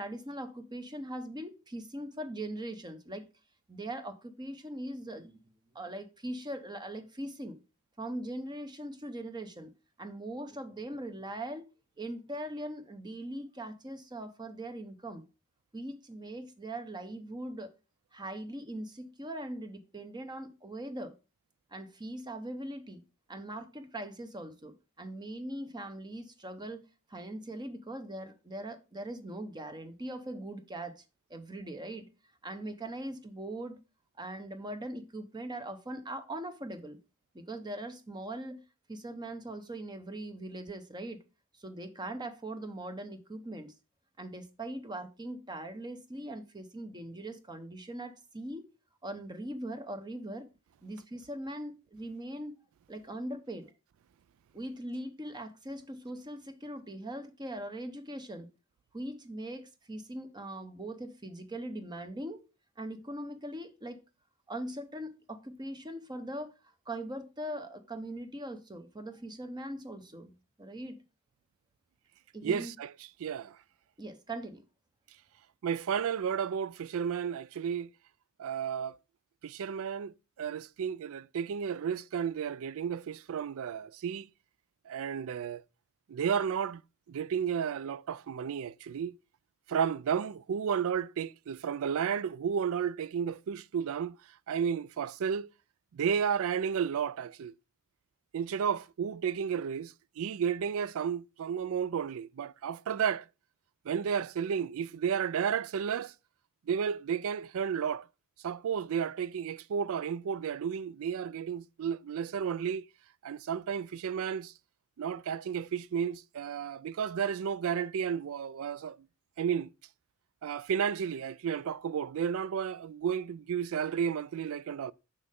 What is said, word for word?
traditional occupation has been fishing for generations. Like their occupation is uh, uh, like fisher uh, like fishing from generations to generation, and most of them rely entirely on daily catches uh, for their income, which makes their livelihood highly insecure and dependent on weather and fees availability and market prices also. And many families struggle financially because there there are, there is no guarantee of a good catch every day, right? And mechanized boat and modern equipment are often are unaffordable because there are small fishermen also in every villages, right? So they can't afford the modern equipments. And despite working tirelessly and facing dangerous condition at sea, on river or river, these fishermen remain like underpaid with little access to social security, healthcare, or education, which makes fishing uh, both a physically demanding and economically like uncertain occupation for the Kaibarta community also, for the fishermen also, right? Yes, Even actually, yeah. yes, continue. My final word about fishermen actually, uh, fishermen are risking uh, taking a risk and they are getting the fish from the sea, and uh, they are not getting a lot of money actually from them who and all take from the land who and all taking the fish to them. I mean for sell, they are earning a lot actually. Instead of who taking a risk, he getting a some some amount only, but after that when they are selling, if they are direct sellers, they will they can earn lot. Suppose they are taking export or import, they are doing, they are getting l- lesser only. And sometimes fishermen's not catching a fish means uh, because there is no guarantee and wa- wa- so- I mean uh, financially actually I'm talk about, they're not uh, going to give salary monthly like and all.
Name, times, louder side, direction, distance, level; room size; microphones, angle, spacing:
voice 1, 0.0-3.2 3.7-5.4 5.7-7.6 8.0-9.7 10.0-11.6 12.0-15.2 15.7-17.7 18.1-21.1 21.7-23.0 23.3-31.0 31.3-32.1 32.4-33.8 34.2-37.0 37.3-38.6 38.9-41.2 41.6-43.7 44.2-48.6 49.0-50.5 50.8-52.6 52.9-53.7 54.5-58.5 58.9-62.4 62.8-64.0 64.5-71.0 72.3-72.7 74.0-74.6, right 1 dB, 20° right, 0.8 m, -41 dB
voice 2, 72.4-72.9 73.2-73.6 75.6-77.9 78.4-79.0 79.4-84.3 84.9-85.6 86.1-86.8 87.1-89.2 89.7-94.2 94.5-95.5 95.9-97.5 98.3-103.3 103.9-106.1 106.7-108.1 108.4-112.9 113.2-114.5 115.0-119.0 119.4-119.7 120.4-124.9, right 7 dB, 65° right, 0.3 m, -32 dB
6.4 x 5.9 x 3.6 m
head